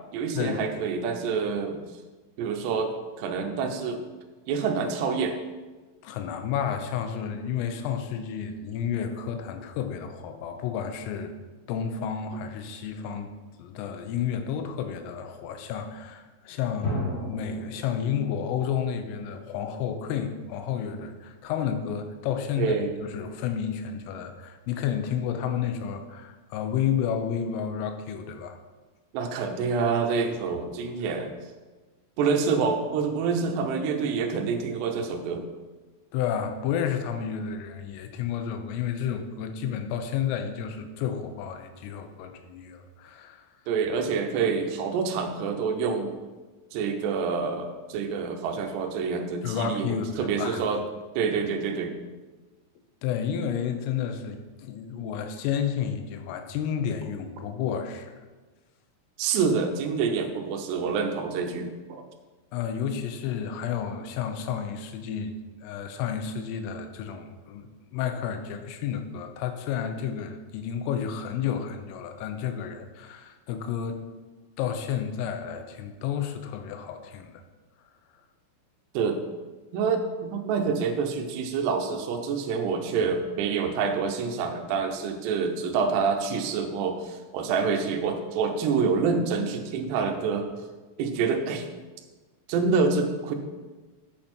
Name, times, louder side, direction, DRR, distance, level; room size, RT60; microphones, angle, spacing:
voice 1, 0.1-1.8 2.4-4.0 4.5-5.4 22.6-22.9 29.1-31.3 32.2-35.5 43.7-46.1 46.7-49.9 50.2-50.8 51.1-51.9 59.2-62.0 78.9-79.2 79.7-90.5 91.0-91.7 92.5-93.3, right 5 dB, 80° right, 4 dB, 2.5 m, -27 dB
voice 2, 6.0-11.3 11.7-13.3 13.6-28.6 36.1-43.5 49.4-50.6 53.0-58.2 62.5-65.3 65.6-74.0 74.6-77.4, left 8 dB, 85° left, 7 dB, 3.3 m, -31 dB
sound 1, 10.8-12.1 16.8-18.7, left 1 dB, 50° left, 2.7 m, -35 dB
8.5 x 6.5 x 4.3 m, 1.3 s
omnidirectional pair, 5.8 m